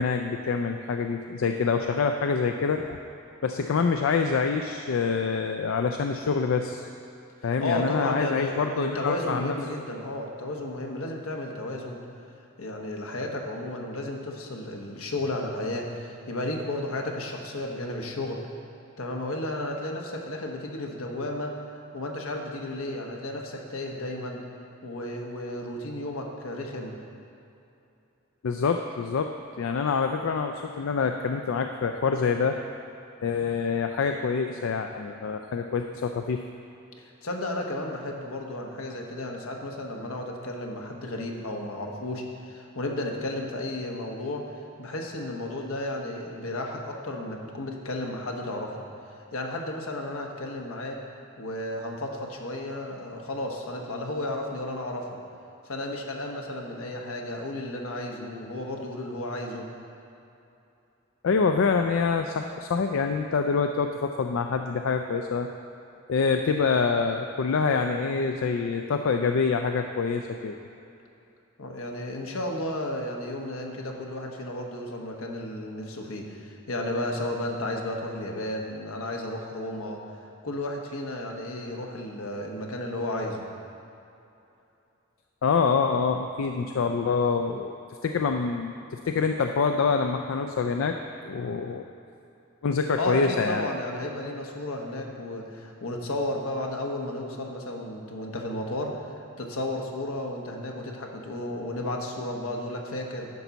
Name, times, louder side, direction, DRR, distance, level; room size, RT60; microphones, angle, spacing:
voice 1, 0.0-3.0 3.4-6.9 7.4-9.5 28.4-29.3 29.6-32.6 33.2-36.4 61.2-65.5 66.1-70.6 85.4-91.0 91.3-91.9 92.6-93.7, left 5 dB, 70° left, 5 dB, 0.4 m, -26 dB
voice 2, 7.6-12.0 12.6-18.4 19.0-21.6 21.9-24.4 24.8-26.9 37.0-44.5 44.8-48.8 49.3-51.0 51.4-55.1 55.6-59.7 71.6-80.0 80.4-83.5 93.0-99.1 99.4-103.3, left 1 dB, 85° left, 1 dB, 1.1 m, -33 dB
10.5 x 4.0 x 7.0 m, 2.8 s
head